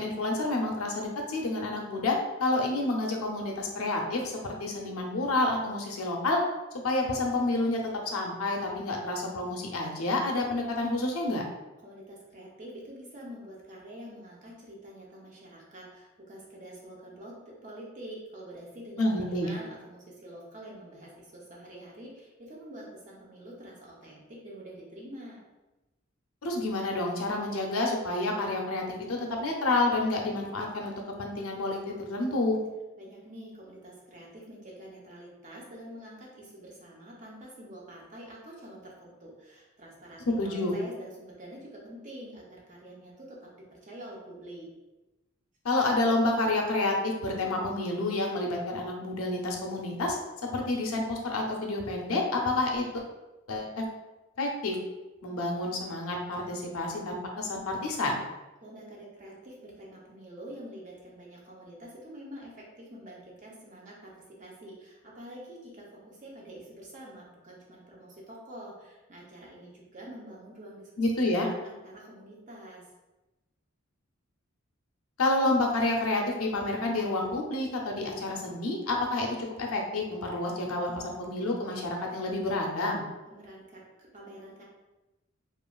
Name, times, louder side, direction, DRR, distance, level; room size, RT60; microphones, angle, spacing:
voice 1, 0.0-6.4 6.8-11.4 19.0-19.5 26.4-32.6 40.4-40.7 45.6-50.2 50.5-53.0 53.5-53.9 54.4-54.8 55.2-58.2 71.0-71.5 75.2-79.3 79.6-83.0, left 2 dB, 85° left, 1 dB, 0.5 m, -29 dB
voice 2, 11.8-25.4 33.0-44.7 58.6-70.9 71.3-72.8 83.3-84.6, right 1 dB, 35° right, -3 dB, 0.6 m, -46 dB
3.1 x 2.4 x 2.2 m, 1.0 s
head